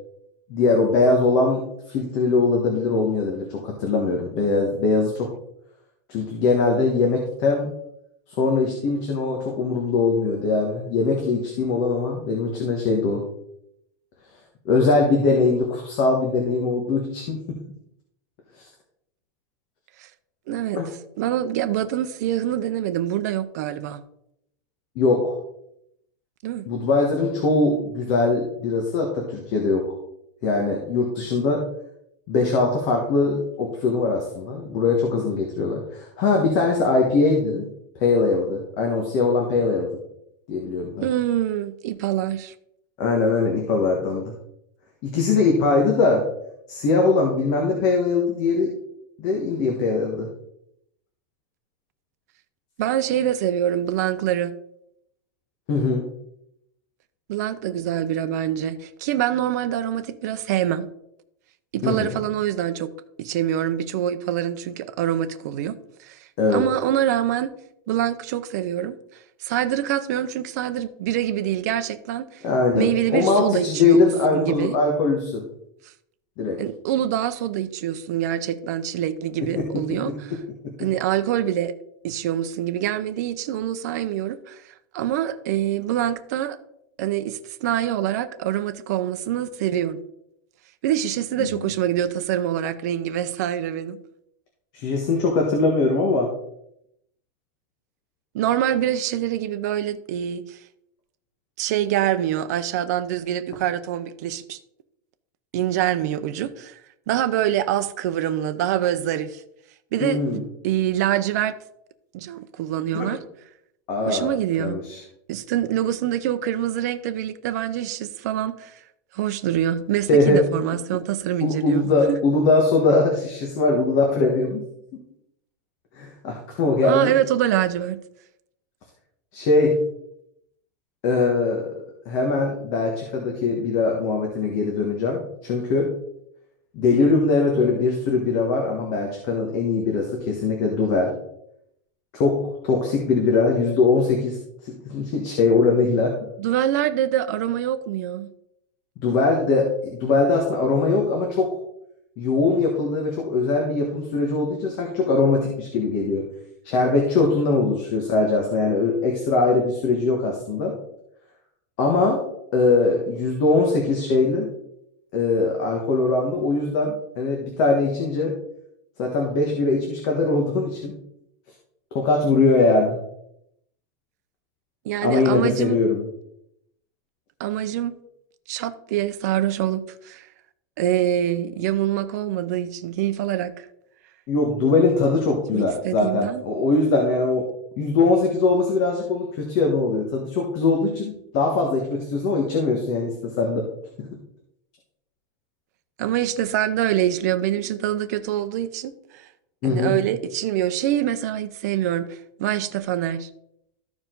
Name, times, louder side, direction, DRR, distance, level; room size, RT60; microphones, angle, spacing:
voice 1, 0.5-1.6 1.9-5.3 6.1-7.7 8.3-13.2 14.6-17.6 18.6-18.7 20.7-20.9 24.9-25.4 26.6-29.8 30.4-31.6 32.3-37.7 37.9-39.9 40.5-41.1 43.0-44.3 45.0-46.2 46.7-48.7 49.2-50.3 55.7-56.0 61.8-62.2 66.4-66.6 72.4-75.4 76.4-76.6 79.4-80.1 80.6-80.9 91.4-91.7 94.7-96.3 110.0-110.4 112.9-113.1 113.9-115.0 120.1-120.5 121.4-124.6 126.0-127.1 129.3-129.7 131.0-131.7 132.0-135.9 136.7-141.1 142.1-142.4 142.6-144.4 144.6-146.1 149.0-151.6 152.2-156.2 156.6-160.8 161.8-162.2 162.5-164.5 165.1-168.3 169.0-170.9 171.9-173.0 175.0-176.0 184.3-187.4 187.8-193.7 194.0-194.1 199.6-200.0, left 3 dB, 40° left, 1 dB, 1.5 m, -21 dB
voice 2, 20.5-20.8 21.2-24.0 26.4-26.7 41.0-42.5 52.8-54.5 57.3-60.9 61.7-62.9 63.2-65.8 66.0-67.5 67.9-69.0 69.4-72.4 72.7-74.7 76.6-80.3 80.8-81.7 82.0-84.6 84.9-86.6 87.0-90.0 90.8-94.0 98.3-100.6 101.6-104.6 105.5-106.8 107.1-109.4 109.9-111.6 112.1-113.2 114.0-114.8 115.3-118.7 119.1-122.2 126.8-128.0 146.4-148.3 174.8-175.8 177.4-177.9 178.5-180.3 180.8-183.7 185.5-186.4 196.0-199.2 199.6-203.3, right 11 dB, 60° right, 10 dB, 0.7 m, -25 dB
13.0 x 4.8 x 3.9 m, 0.77 s
supercardioid pair, 175°, 10 cm